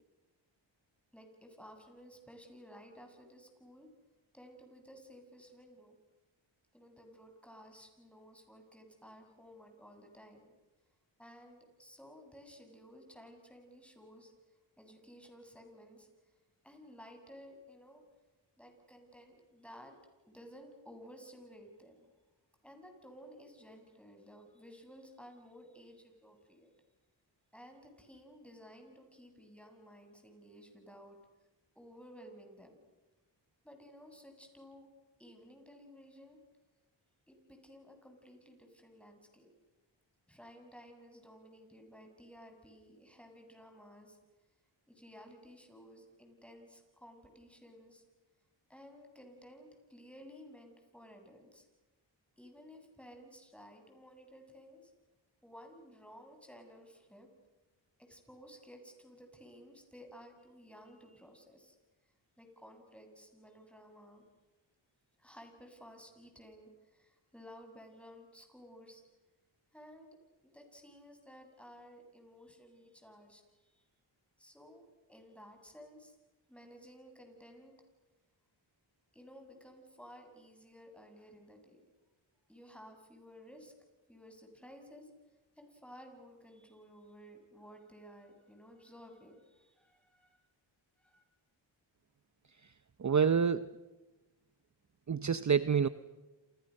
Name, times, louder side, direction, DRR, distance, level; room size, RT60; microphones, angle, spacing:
voice 1, 1.1-3.9 4.3-6.0 6.7-10.5 11.2-14.3 14.8-16.1 16.6-18.0 18.6-20.0 20.2-22.1 22.6-26.7 27.5-31.2 31.8-32.8 33.6-34.9 35.2-36.4 37.3-39.5 40.3-44.2 44.9-48.0 48.7-51.7 52.4-54.9 55.4-57.3 58.0-61.8 62.0-64.2 65.2-69.0 69.7-70.2 70.4-73.9 74.4-76.2 76.5-77.7 79.1-81.8 82.5-83.7 84.1-85.1 85.6-90.4 91.0-91.2, equal, ahead, 4 dB, 7.5 m, -55 dB
voice 2, 93.0-93.7 95.1-95.9, right 6 dB, 35° right, 14 dB, 0.8 m, -27 dB
29.5 x 28.0 x 6.6 m, 1.1 s
cardioid pair, 60°, 47 cm